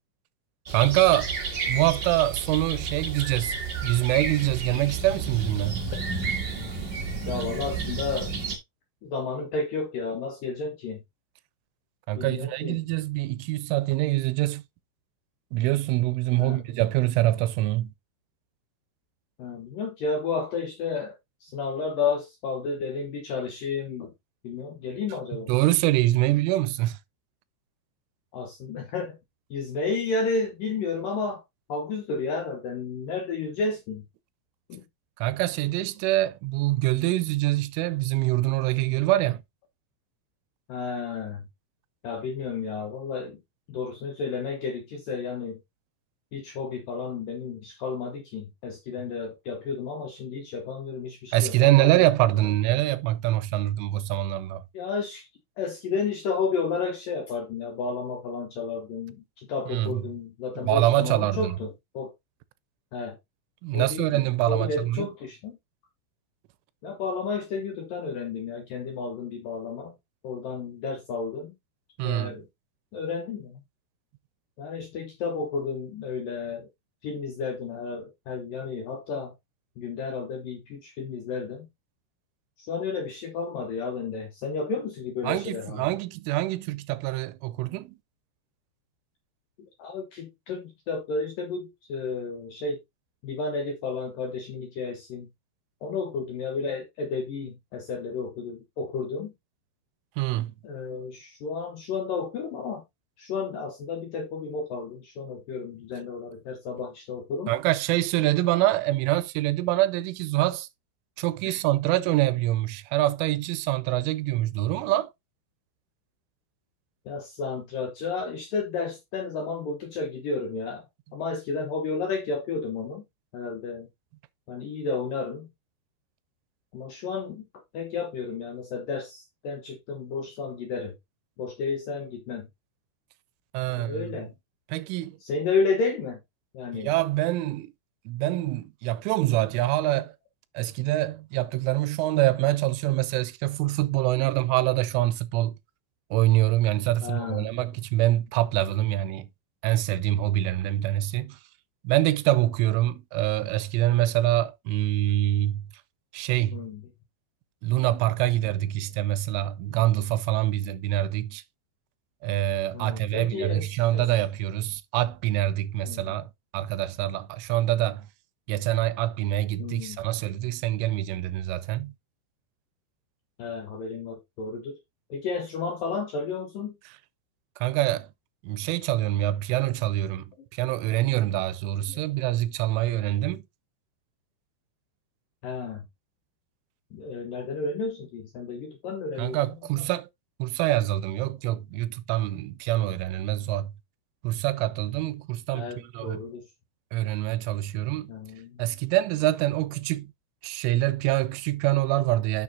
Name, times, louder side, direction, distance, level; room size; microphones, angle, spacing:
sound 1, 0.6-8.6, right 4 dB, 60° right, 1.1 m, -31 dB
voice 1, 0.7-1.4 1.7-3.6 3.8-5.8 12.1-14.6 15.5-17.9 25.5-27.0 35.2-39.4 51.3-54.6 59.7-60.0 60.6-61.5 63.6-65.1 72.0-72.4 85.2-88.0 100.2-100.5 107.5-110.7 111.2-115.1 133.5-134.1 134.7-135.2 136.7-137.7 138.1-140.1 140.5-145.6 146.1-149.3 149.6-151.4 151.8-155.7 156.1-156.6 157.6-161.4 162.2-168.1 168.5-171.9 177.6-178.1 178.4-183.4 189.2-190.1 190.4-193.7 194.2-196.2 196.9-198.1 198.6-200.1 200.4-202.4, right 16 dB, 85° right, 3.1 m, -25 dB
voice 2, 7.3-8.3 9.0-11.0 12.2-12.8 16.4-16.6 19.4-24.1 24.4-25.5 28.3-29.2 29.5-31.4 31.7-34.1 34.7-34.8 40.7-41.5 42.0-43.4 43.7-45.6 46.3-52.0 54.7-55.3 55.6-62.1 62.9-63.2 63.7-65.6 66.8-70.0 70.2-71.5 72.0-72.4 72.9-73.6 74.6-76.7 77.0-79.3 79.8-81.7 82.6-85.9 89.6-92.8 93.2-95.3 95.8-99.3 100.6-102.8 103.2-107.5 111.5-111.6 117.1-120.9 121.1-123.0 123.3-123.9 124.5-125.5 126.7-127.4 127.7-131.0 131.4-132.5 133.7-134.3 135.2-136.2 136.5-136.9 147.0-147.5 153.9-154.0 156.5-156.8 158.4-158.5 162.7-164.1 165.8-166.1 169.6-170.0 173.4-174.8 175.1-176.8 181.9-182.0 185.4-185.9 186.9-189.4 189.8-189.9 195.5-196.4 198.1-198.6, left 4 dB, 70° left, 2.2 m, -32 dB
9.6 x 6.4 x 2.8 m
omnidirectional pair, 5.6 m